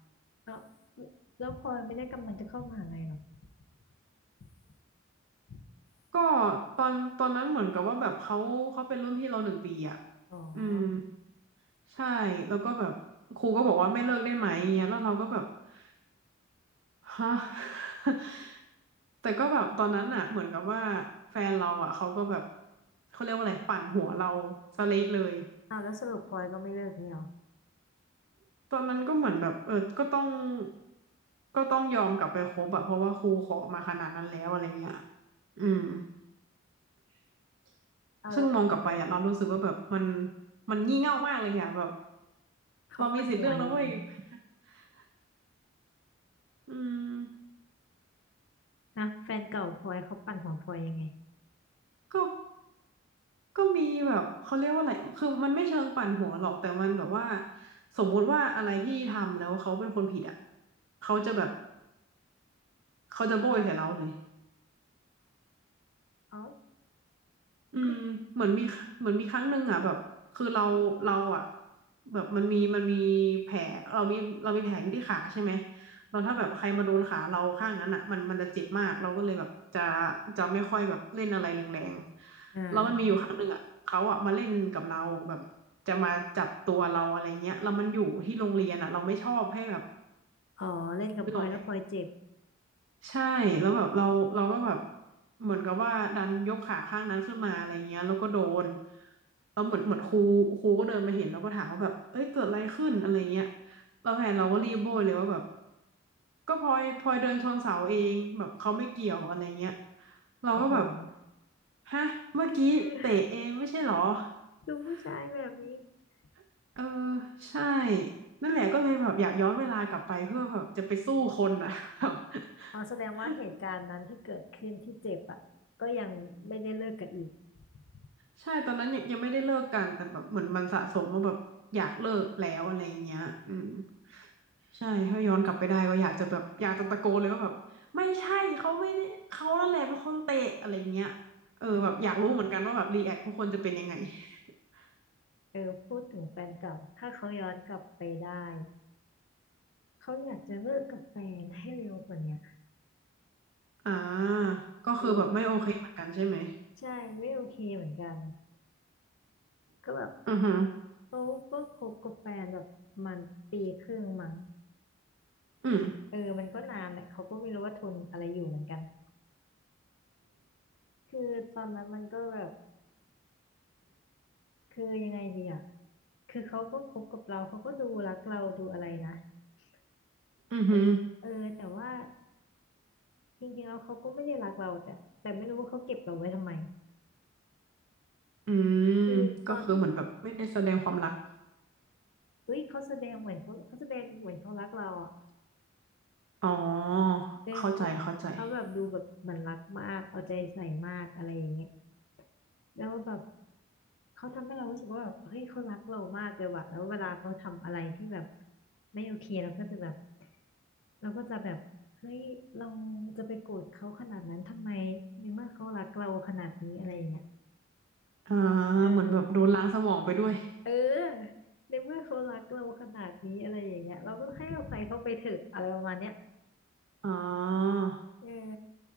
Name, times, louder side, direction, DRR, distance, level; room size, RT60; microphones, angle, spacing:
voice 1, 1.4-3.2 5.5-5.6 10.3-11.0 25.7-27.3 38.2-38.5 38.8-39.0 42.9-43.0 43.3-43.9 49.0-51.1 66.3-66.5 67.8-68.0 82.5-82.9 90.6-92.1 110.6-111.1 112.8-113.2 114.7-115.8 122.7-125.4 125.8-127.3 141.7-142.0 145.5-148.7 150.0-152.5 155.0-155.4 156.8-158.3 159.8-160.1 161.1-162.7 163.0-164.5 166.1-168.9 171.1-172.5 174.7-175.6 176.3-179.2 180.7-180.8 181.2-182.1 183.4-185.0 185.2-186.7 189.1-189.8 192.5-195.1 197.5-197.9 198.4-201.7 202.8-203.2 204.2-208.3 208.9-209.9 211.0-211.6 212.0-217.2 218.8-219.2 220.7-221.3 221.7-226.1 228.2-228.6, left 3 dB, 70° left, 10 dB, 0.5 m, -38 dB
voice 2, 6.1-10.0 10.5-11.0 11.9-13.0 13.3-15.5 15.7-15.8 17.0-18.6 19.2-22.4 23.1-25.5 28.7-30.7 31.5-35.0 35.6-36.0 38.3-40.3 40.7-41.9 43.0-44.0 44.7-44.8 46.7-47.3 52.1-52.3 53.5-60.3 61.0-61.5 63.1-64.2 67.7-70.0 70.3-71.5 72.1-83.6 83.9-85.5 85.9-89.8 91.3-91.5 93.0-94.8 95.4-98.8 99.6-105.4 106.5-109.7 110.0-110.2 110.4-110.9 111.9-114.3 116.8-118.1 118.4-122.7 123.2-123.4 128.4-131.4 131.7-133.8 134.1-134.3 134.7-137.6 137.9-141.1 141.6-144.4 144.8-144.9 153.8-156.5 160.3-160.7 165.6-166.0 180.5-181.0 188.5-191.1 196.4-198.4 218.3-220.5 227.0-228.0, right 5 dB, 75° right, 5 dB, 0.4 m, -30 dB
7.4 x 3.6 x 4.6 m, 0.89 s
head